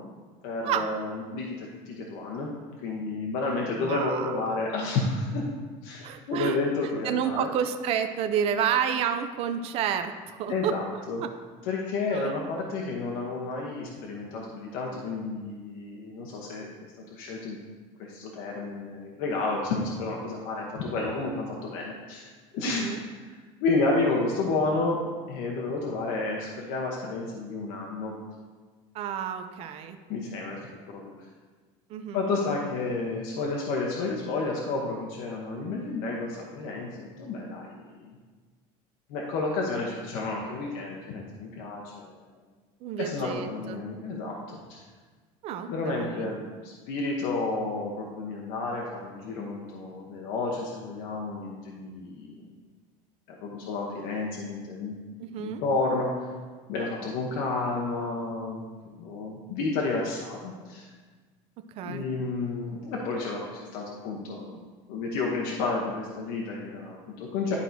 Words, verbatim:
per Big T Ticket One, quindi banalmente dovevo provare un evento Ti hanno un po' coreografico. costretto a dire: "Vai a un concerto." Esatto, perché era una parte che non avevo mai sperimentato più di tanto, quindi non so se è stato scelto in questo termine regalo, se non sapevano cosa fare, han fatto quello, comunque han fatto bene. Mh-mh. Quindi avevo questo buono e dovevo trovare scordiamo a scadenza di un anno. Ah, okay. Mi sembra, tipo. Mh-mh. Fatto sta che sfoglia, sfoglia, sfoglia, sfoglia, scopro che c'erano Imagine Dragons a Firenze, ho detto: "Beh dai" beh, con l'occasione ci facciamo anche un weekend, Firenze mi piace. Un E sono andato con viaggetto. esatto. Ah, okay. Veramente spirito proprio di andare, fare un giro molto veloce se vogliamo, niente di ceh proprio solo a Firenze, niente Mh-mh. intorno, abbiamo fatto con calma, proprio vita rilassata. Okay. Ehm, e poi c'era c'è stato appunto l'obiettivo principale di questa gita che era appunto il concerto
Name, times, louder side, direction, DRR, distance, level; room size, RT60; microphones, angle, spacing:
voice 1, 0.4-2.5 2.8-5.4 5.8-7.5 10.5-11.2 11.6-16.7 17.1-17.6 18.0-22.9 23.6-25.0 25.3-28.1 30.1-31.0 32.1-38.1 39.1-42.1 43.0-44.8 45.7-52.4 53.3-54.9 55.4-56.3 56.7-60.9 61.8-64.6 64.9-67.6, left 3 dB, 70° left, -1 dB, 0.9 m, -31 dB
voice 2, 3.8-4.6 6.0-6.6 7.0-10.7 12.1-12.4 22.6-23.0 28.9-30.0 31.9-32.2 42.8-43.8 45.4-46.4 55.2-55.6 61.8-62.1, right 8 dB, 40° right, 7 dB, 0.4 m, -30 dB
11.0 x 4.4 x 2.7 m, 1.4 s
cardioid pair, 160°, 15 cm